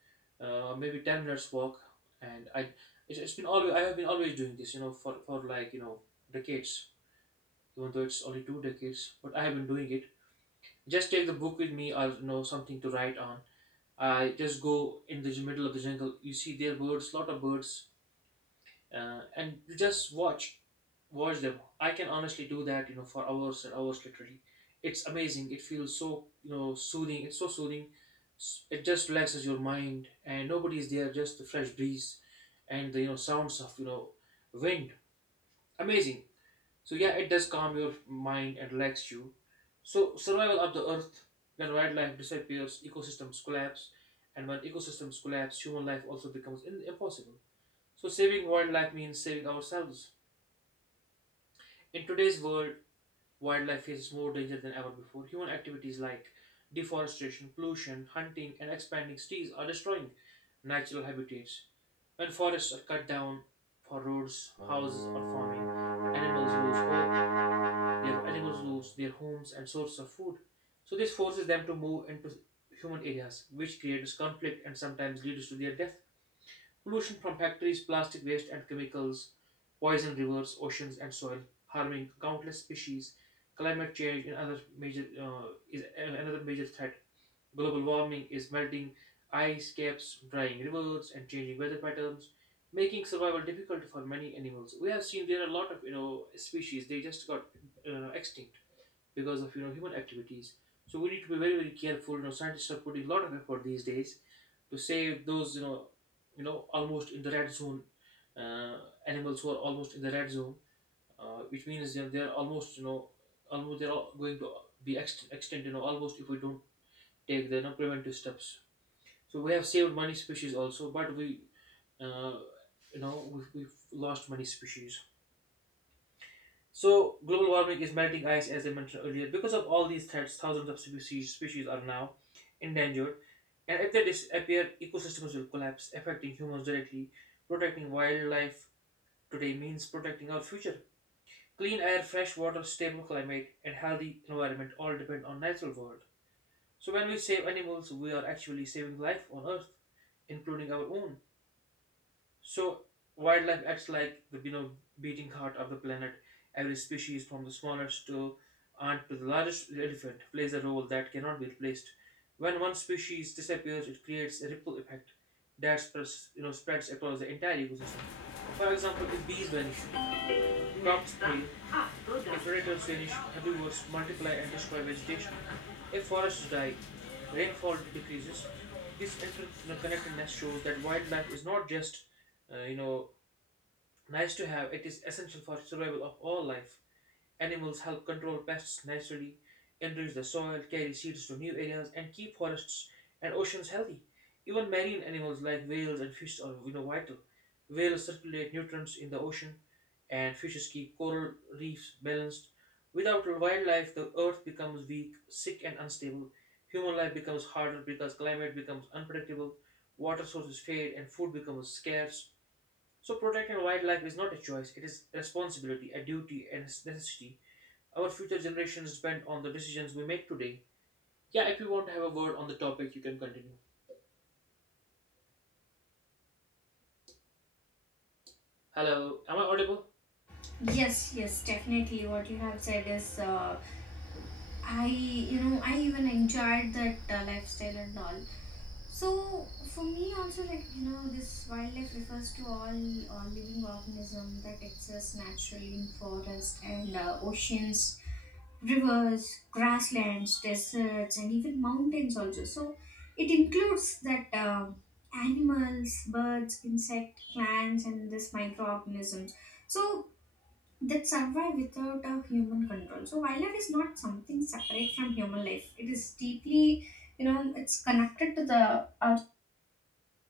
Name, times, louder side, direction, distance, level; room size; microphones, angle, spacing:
voice 1, 0.4-1.9 2.2-6.0 6.3-6.8 7.8-10.0 10.9-13.4 14.0-17.8 18.7-20.5 21.1-24.4 24.8-26.2 26.4-27.9 28.4-34.1 34.5-34.9 35.8-36.2 36.9-39.3 39.8-41.2 41.6-43.9 44.3-47.3 48.0-50.1 51.6-52.7 53.4-60.4 60.6-61.6 62.2-63.4 63.8-65.6 66.1-67.1 68.0-70.3 70.9-72.4 72.7-75.9 76.4-79.3 79.8-81.4 81.7-83.1 83.6-86.9 87.5-92.3 92.7-97.4 97.8-98.5 99.2-100.5 100.9-104.4 104.7-105.9 106.4-110.6 111.2-113.0 113.5-114.6 114.9-116.6 117.3-118.6 119.3-121.4 122.0-123.7 123.9-125.0 126.2-126.5 126.7-132.1 132.3-133.4 133.7-137.2 137.5-138.5 139.3-140.8 141.3-146.0 146.8-149.6 150.3-151.2 152.4-152.8 153.2-158.3 158.8-162.1 162.4-165.0 165.6-168.0 168.6-169.9 170.8-171.5 172.3-175.3 175.9-176.8 177.3-178.5 179.0-181.9 182.5-183.0 184.1-186.6 187.4-194.0 194.5-197.2 197.7-199.5 200.1-202.4 202.9-206.3 206.7-209.5 210.0-212.2 213.0-217.3 217.6-220.6 221.3-223.5 223.9-224.0 228.7-229.8, right 1 dB, 30° right, 0.4 m, -36 dB
Brass instrument, 64.6-68.9, right 3 dB, 70° right, 1.1 m, -32 dB
sound 1, 167.8-181.4, left 5 dB, 70° left, 0.3 m, -40 dB
voice 2, 230.3-238.4 238.9-248.3 248.6-254.7 255.1-260.0 260.8-269.2, left 1 dB, 10° left, 0.9 m, -33 dB
Cricket, 233.7-247.9, equal, 85° right, 1.4 m, -47 dB
2.5 x 2.5 x 2.2 m
head